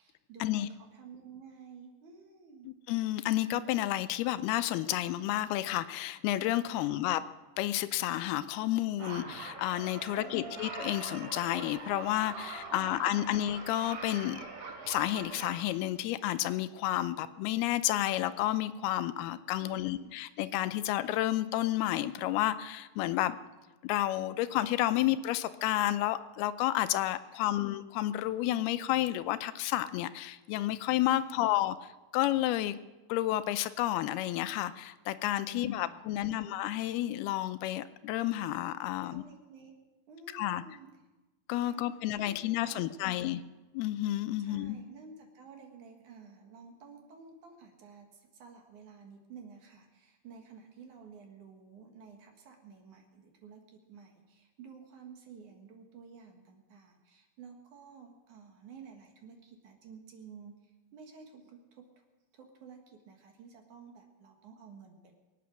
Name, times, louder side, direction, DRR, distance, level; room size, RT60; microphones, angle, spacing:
voice 1, 0.0-2.7 6.7-7.3 10.0-10.6 12.7-13.4 19.6-20.2 27.3-27.6 31.1-31.4 35.5-36.5 39.0-39.7 40.1-40.9 41.6-43.3 44.4-62.0 62.3-65.1, right 6 dB, 60° right, 3 dB, 2.7 m, -52 dB
voice 2, 2.7-7.2 7.6-14.4 14.9-23.4 23.8-31.8 32.1-32.8 33.1-39.2 40.3-40.6 41.5-43.4 43.7-44.8, left 14 dB, 85° left, 13 dB, 2.6 m, -31 dB
sound 1, 9.0-15.6, right 4 dB, 80° right, 5.4 m, -43 dB
23.0 x 9.3 x 6.3 m, 1.1 s
omnidirectional pair, 4.4 m